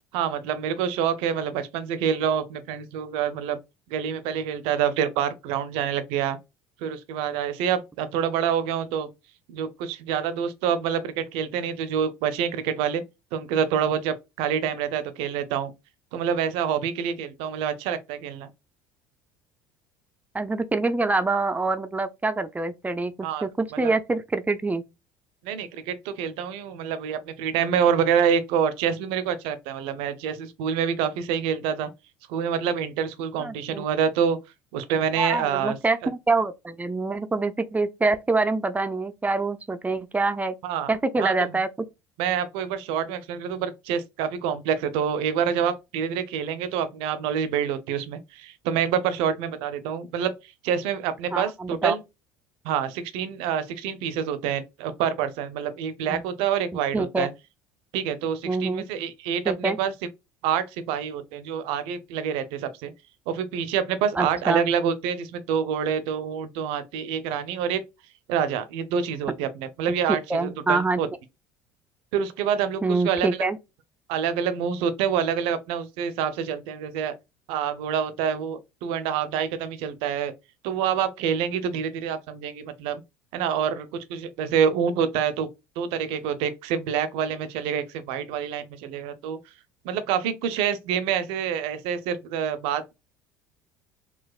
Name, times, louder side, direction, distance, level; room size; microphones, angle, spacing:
voice 1, 0.1-3.6 3.9-6.4 6.8-9.1 9.5-13.0 13.3-15.7 16.1-18.5 23.2-23.4 23.7-23.9 25.4-31.9 32.3-34.4 34.7-35.8 40.6-40.9 41.2-41.5 42.2-50.3 50.6-52.0 52.6-57.3 57.9-59.9 60.4-62.9 63.3-67.8 68.3-71.1 72.1-73.4 74.1-77.1 77.5-80.3 80.6-83.0 83.3-85.5 85.8-89.4 89.8-92.9, right 8 dB, 65° right, 0.6 m, -27 dB
voice 2, 20.3-24.8 33.4-33.9 35.1-40.5 40.9-41.7 51.3-52.0 56.1-56.2 56.9-57.3 58.5-58.8 59.5-59.8 64.2-64.6 70.3-71.0 72.8-73.6, right 3 dB, 15° right, 0.4 m, -25 dB
3.9 x 2.3 x 2.3 m
hypercardioid pair, 70°, 10 cm